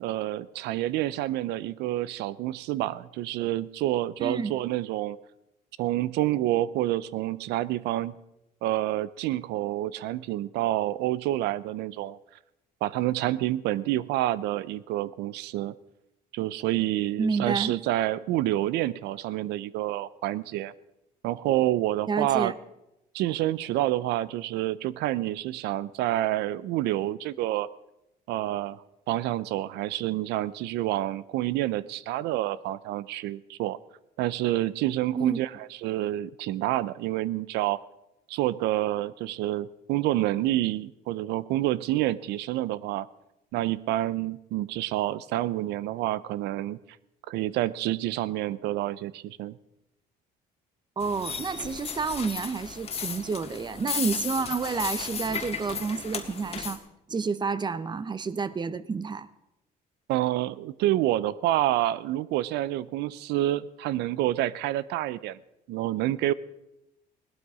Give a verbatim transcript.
呃，产业链下面的一个小公司吧，就是做主要嗯。做那种从中国或者从其他地方，呃，进口产品到欧洲来的那种，把他们产品本地化的一个公司。就所以算是明白。在物流链条上面的一个环节。然后我的话，了解。晋升渠道的话，就是就看你是想在物流这个，呃，方向走，还是你想继续往供应链的其他的方向去做。但是晋升空间嗯。还是挺大的，因为你只要做的就是工作能力，或者说工作经验提升了的话，那一般你至少三五年的话，可能可以在职级上面得到一些提升。哦，那其实三五年还是挺久的耶。那你希望未来是在这个公司的平台上继续发展吗？还是在别的平台？呃，对我的话，如果现在这个公司它能够再开得大一点，然后能给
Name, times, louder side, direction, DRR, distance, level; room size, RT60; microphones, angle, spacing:
voice 1, 0.0-5.2 5.8-8.2 8.6-12.2 12.8-15.7 16.3-20.7 21.2-22.5 23.1-27.7 28.3-33.8 34.2-35.5 35.8-37.8 38.3-43.1 43.5-46.8 47.3-49.6 60.1-65.4 65.7-66.3, right 14 dB, 85° right, 19 dB, 0.6 m, -28 dB
voice 2, 4.2-4.5 17.2-17.7 22.1-22.5 35.1-35.4 51.0-56.8 57.1-59.3, right 5 dB, 25° right, 16 dB, 0.8 m, -29 dB
sound 1, 51.0-56.8, left 6 dB, 35° left, 1.7 m, -35 dB
18.0 x 12.0 x 4.9 m, 0.88 s
cardioid pair, 110°, 17 cm